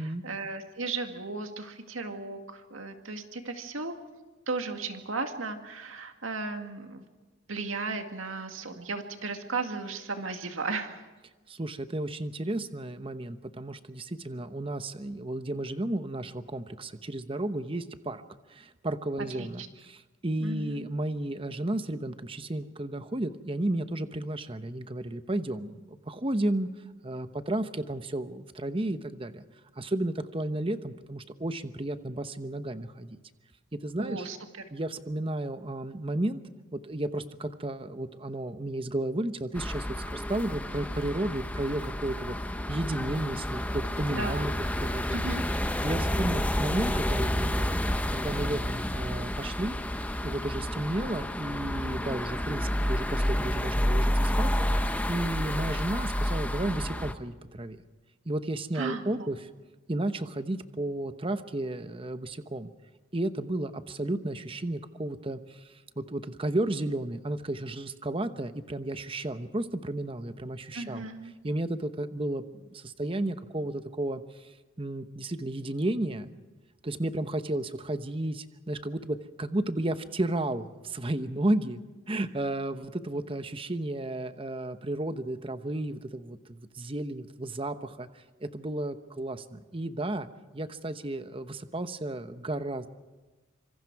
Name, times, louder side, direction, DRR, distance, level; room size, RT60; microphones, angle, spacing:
voice 1, 0.0-4.0 4.5-7.0 7.5-11.0 19.4-19.7 20.4-20.9 34.0-34.4 44.2-44.5 45.1-45.4 58.7-59.0 70.7-71.3, right 3 dB, 75° right, 6 dB, 2.1 m, -35 dB
voice 2, 11.5-18.2 18.5-26.7 27.0-29.4 29.8-33.2 33.7-34.3 34.7-36.4 36.7-42.4 42.7-45.1 45.8-47.8 48.1-49.8 50.2-57.8 58.2-59.4 59.9-62.7 63.1-71.0 71.4-76.3 76.8-81.8 82.1-90.3 90.5-92.9, right 1 dB, 25° right, 10 dB, 1.0 m, -33 dB
sound 1, 39.6-57.1, equal, 5° left, 0.9 m, -30 dB
26.0 x 25.0 x 4.8 m, 1.2 s
head